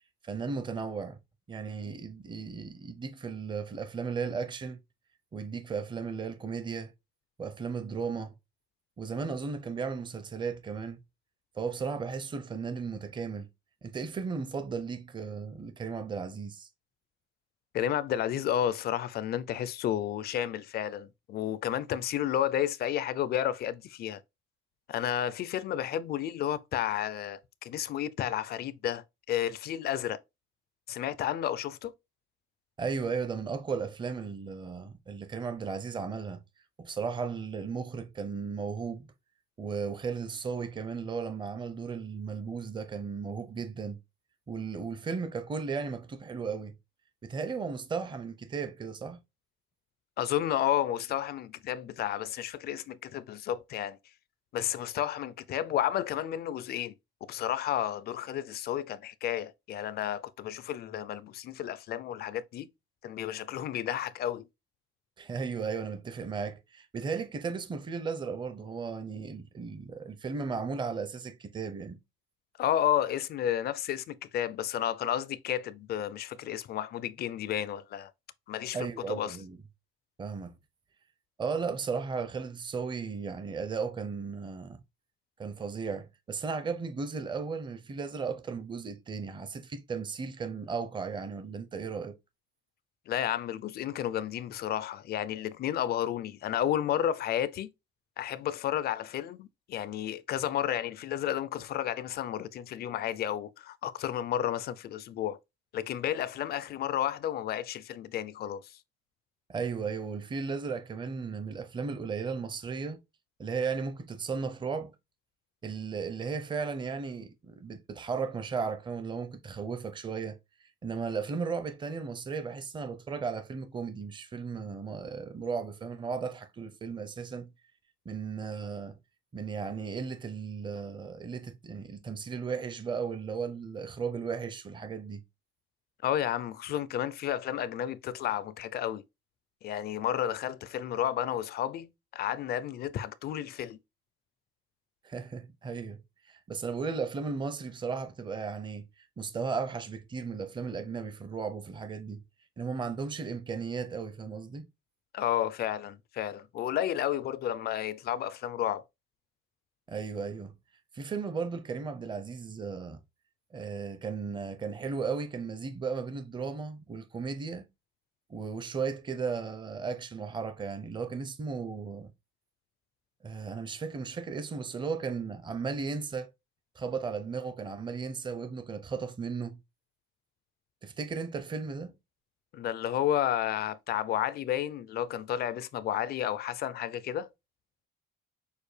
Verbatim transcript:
فنان متنوع يعني، يد- ي- يديك في ال- في الافلام اللي هي الاكشن، ويديك في افلام اللي هي الكوميديا، وافلام الدراما، وزمان اظن كان بيعمل مسلسلات كمان. فهو بصراحة بحسه الفنان المتكامل. انت ايه الفيلم المفضل ليك آه، لكريم عبد العزيز؟ كريم عبد العزيز اه الصراحة فنان تحسه شامل فعلا، وكمان تمثيله اللي هو دايس في أي حاجة وبيعرف يأدي فيها. أنا في فيلم بحبه ليه اللي هو بتاع، كان اسمه إيه بتاع العفاريت ده، آه، الفيل الأزرق. سمعت عنه أو شفته؟ ايوه ايوه، ده من اقوى الافلام ال- اللي كريم عبد العزيز عملها. وبصراحة المخرج كان موهوب، و- وخالد الصاوي كمان اللي هو لما عمل دور الملبوس ده كان موهوب جدا. وال- والفيلم ككل يعني مكتوب حلو قوي. بيتهيألي هو مستوحى من كتاب كده، صح؟ أظن اه مستوحى من كتاب بتاع، بس مش فاكر اسم الكتاب بالظبط يعني. بس مستوحى من كتاب وعمل كمان منه جزئين، وبصراحة دور خالد الصاوي كان حكاية يعني. أنا كنت بشوف الملبوسين في الأفلام والحاجات دي كان بيبقى شكلهم بيضحك قوي. ايوه ايوه، انا متفق معاك. بيتهيألي الكتاب اسمه الفيل الازرق برضه، هو يعني ال- ال- الفيلم معمول على اساس الكتاب يعني. اه اه اسم نفس اسم الكتاب، بس انا كان قصدي الكاتب مش فاكر اسمه، محمود الجندي باين ولا. ماليش في ايوه الكتب ايوه اصلا. أيوة. فاهمك. اه لا بصراحة خالد الصاوي يعني أداؤه كان كان فظيع. بس أنا عجبني الجزء الأول من الفيل الأزرق أكتر من الجزء التاني، حسيت فيه التمثيل كان أوقع يعني. ولا أنت إيه رأيك؟ لا يا عم، الجزئين كانوا جامدين بصراحة يعني، الاتنين أبهروني. أنا أول مرة في حياتي أحب أتفرج على فيلم يعني كذا مرة. يعني الفيل الأزرق ده ممكن أتفرج عليه مثلا مرتين في اليوم عادي، أو أكتر من مرة مثلا في الأسبوع. لكن باقي الأفلام آخري مرة واحدة وما بعدش الفيلم تاني خلاص. أيوه أيوه، والفيل الأزرق كمان من الأفلام القليلة المصرية اللي هي يعني ممكن تتصنف رعب، ال- اللي هي فعلا يعني بت- بتحرك مشاعرك، فاهم؟ اللي هو ممكن تخوفك شوية. إنما الأفلام الرعب التانية المصرية بحس إن أنا بتفرج على فيلم كوميدي مش فيلم م- رعب، فاهم؟ أنا أقعد أضحك طول الفيلم أساسا من آه، من يعني قلة ال آه، قلة الت- يعني التمثيل الوحش بقى، واللي هو الإخراج الوحش والحاجات دي. اه يا عم، خصوصا كمان في أفلام أجنبي بتطلع مضحكة قوي. يعني مرة دخلت فيلم رعب أنا وأصحابي، قعدنا يا ابني نضحك طول الفيلم. أيوه. بس أنا بقول الأفلام المصري بصراحة بتبقى يعني مستواها أوحش بكتير من الأفلام الأجنبي في الرعب وفي الحاجات دي. إن هم ما عندهمش الإمكانيات أوي، فاهم قصدي؟ اه فعلا فعلا، وقليل قوي برضو لما يطلعوا بأفلام رعب. أيوه أيوه. في فيلم برضو لكريم عبد العزيز آه، آه، كان كان حلو قوي، كان مزيج بقى ما بين الدراما والكوميديا و- وشوية كده أكشن وحركة يعني، اللي هو كان اسمه آه، انا مش فاكر مش فاكر اسمه، بس اللي هو كان عمال ينسى، اتخبط على دماغه كان عمال ينسى، وابنه كان اتخطف منه. تفتكر انت الفيلم ده؟ ده اللي هو بتاع أبو علي باين، اللي هو كان طالع باسم أبو علي أو حسن حاجة كده.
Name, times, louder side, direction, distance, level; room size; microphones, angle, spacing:
voice 1, 0.2-1.2 1.5-4.8 5.3-6.9 7.4-8.3 9.0-11.0 11.6-13.5 13.8-16.7 32.8-36.4 36.8-39.1 39.6-44.0 44.5-46.7 47.2-49.2 65.2-72.0 78.7-79.6 80.2-80.6 81.4-84.8 85.4-92.1 109.5-113.0 113.4-114.9 115.6-120.4 120.8-127.5 128.1-129.0 129.3-135.2 145.0-146.0 146.3-152.2 152.6-154.7 159.9-160.5 160.9-163.0 163.5-167.7 168.3-172.1 173.2-176.3 176.8-179.6 180.8-182.0, right 5 dB, 20° right, 0.6 m, -35 dB
voice 2, 17.7-24.2 24.9-30.2 30.9-31.9 50.2-54.0 54.5-56.9 57.3-62.7 63.0-64.5 72.6-78.1 78.5-79.4 93.1-97.7 98.2-105.4 105.7-108.7 136.0-139.0 139.6-143.8 155.1-158.8 182.5-187.3, left 11 dB, 50° left, 0.4 m, -31 dB
6.5 x 2.5 x 3.2 m
cardioid pair, 150°, 21 cm